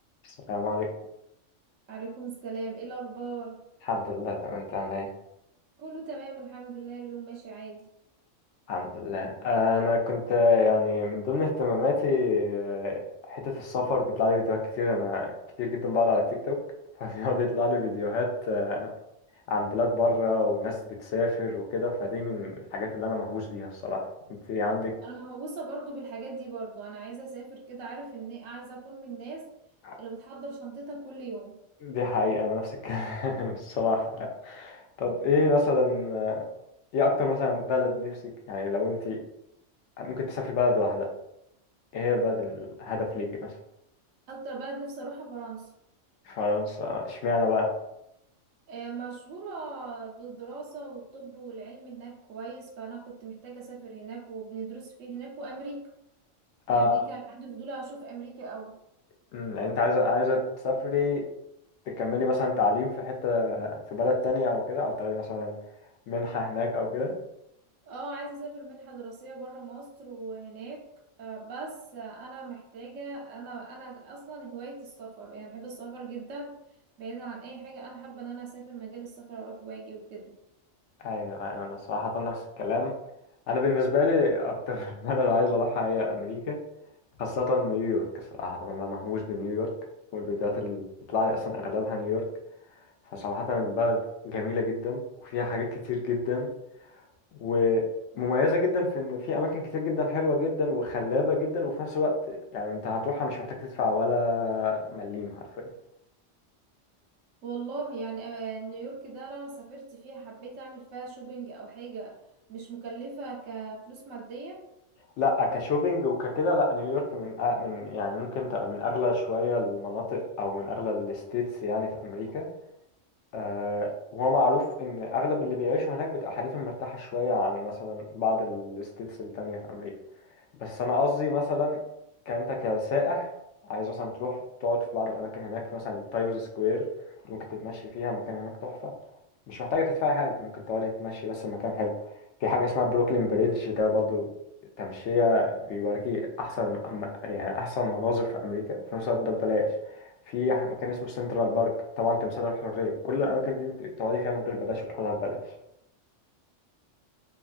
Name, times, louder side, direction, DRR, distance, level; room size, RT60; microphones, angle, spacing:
voice 1, 0.2-0.9 3.9-5.1 8.7-13.0 13.3-16.6 17.0-18.9 19.5-24.1 24.5-24.9 29.8-29.9 31.8-36.4 36.9-38.2 38.5-39.2 40.0-41.1 41.9-43.5 46.3-47.7 56.7-56.9 59.3-61.3 62.0-65.6 66.1-67.1 81.0-82.9 83.5-86.6 87.2-88.0 88.4-89.7 90.1-90.8 91.1-92.2 93.1-94.0 94.2-96.5 97.4-97.8 98.1-105.5 115.2-122.5 123.3-129.9 130.6-131.8 132.3-133.3 133.6-136.9 137.3-138.9 139.5-141.9 142.4-144.3 144.8-151.7 152.0-155.4, left 3 dB, 70° left, 1 dB, 0.8 m, -28 dB
voice 2, 1.9-3.6 5.8-7.8 25.0-29.5 30.0-31.6 44.3-45.7 48.7-55.9 56.7-58.7 67.9-70.9 71.2-76.6 77.0-80.3 107.4-112.2 112.5-114.6, right 4 dB, 90° right, -1 dB, 1.1 m, -39 dB
2.9 x 2.3 x 2.4 m, 0.81 s
omnidirectional pair, 1.3 m